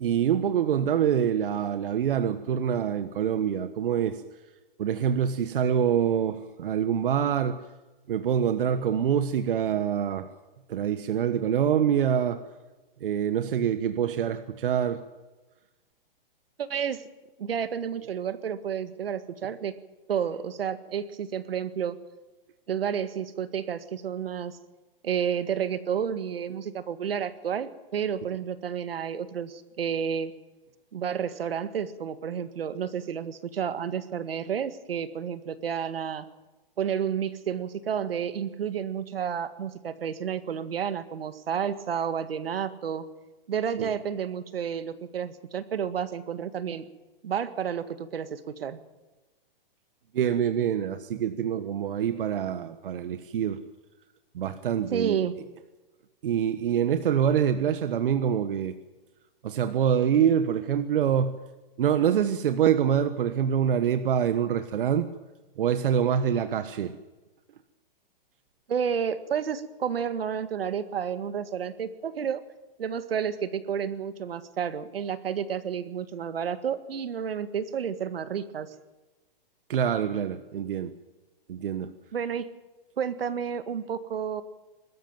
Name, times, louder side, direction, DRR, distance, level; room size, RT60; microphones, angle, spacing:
voice 1, 0.0-4.2 4.8-7.6 8.1-10.3 10.7-12.4 13.0-15.0 43.8-43.9 50.1-53.6 54.3-55.2 56.2-58.8 59.4-61.4 61.8-65.1 65.6-67.0 79.7-80.9 81.5-81.9, right 8 dB, 65° right, 11 dB, 1.3 m, -25 dB
voice 2, 16.6-17.1 17.4-19.7 20.1-22.0 22.7-24.6 25.0-30.3 30.9-36.3 36.8-43.1 43.5-46.8 47.2-48.8 54.9-55.3 68.7-72.4 72.8-78.7 82.1-82.5 83.0-84.4, right 8 dB, 80° right, 13 dB, 1.9 m, -31 dB
22.0 x 13.5 x 9.1 m, 1.2 s
hypercardioid pair, 155°, 29 cm